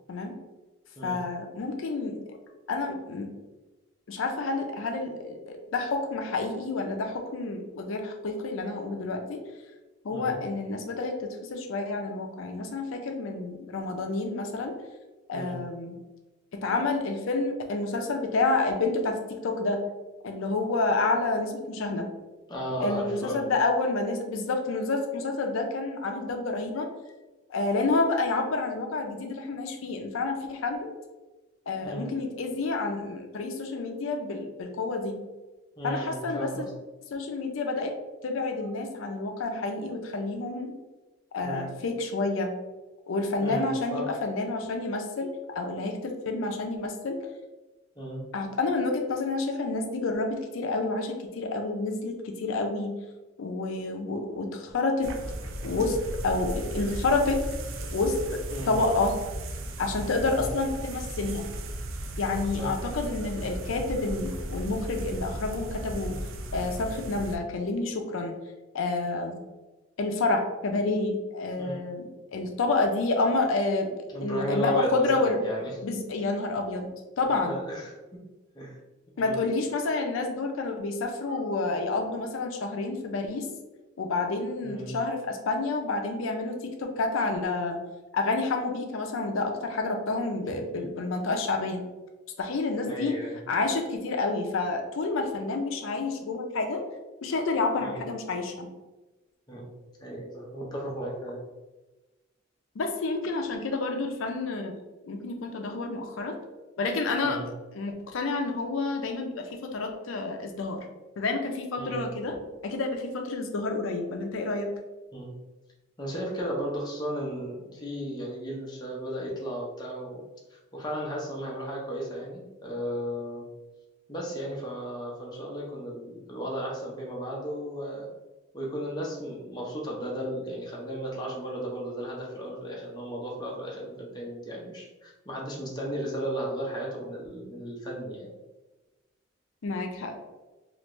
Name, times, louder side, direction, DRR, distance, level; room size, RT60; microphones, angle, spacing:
voice 1, 1.0-2.2 2.7-3.3 4.1-9.4 10.0-14.7 15.3-16.0 16.5-19.8 20.2-22.1 22.8-26.9 27.5-31.0 31.7-35.2 35.8-36.7 37.1-37.9 38.2-40.7 41.3-42.5 43.1-47.2 48.3-53.0 53.4-55.1 55.6-56.0 56.2-57.4 57.8-58.2 58.6-59.2 59.8-61.5 62.2-66.2 66.5-68.4 68.7-69.4 70.0-73.9 74.2-75.4 75.8-76.9 77.2-77.6 79.2-83.5 84.0-87.8 88.1-91.8 92.4-93.1 93.5-96.8 97.2-98.7 102.8-104.8 105.1-106.4 106.8-107.4 107.8-110.8 111.2-112.3 112.6-114.7 139.6-140.1, left 3 dB, 85° left, 4 dB, 0.4 m, -29 dB
voice 2, 22.5-23.5 31.8-32.1 35.8-36.7 41.4-41.7 43.4-44.1 48.0-48.2 58.5-58.7 60.2-60.4 62.6-62.7 63.3-63.4 71.6-71.8 74.1-75.7 77.4-77.9 78.5-78.8 79.1-79.4 84.6-85.0 90.8-90.9 92.9-93.4 97.8-98.0 99.5-99.7 100.0-101.4 107.2-107.5 111.8-112.1 115.1-115.3 116.0-120.2 120.5-123.5 124.1-128.1 128.5-138.3, equal, 20° left, -3 dB, 0.7 m, -35 dB
sound 1, 55.0-67.4, right 1 dB, 85° right, 0.4 m, -36 dB
3.2 x 2.4 x 3.0 m, 1.1 s
head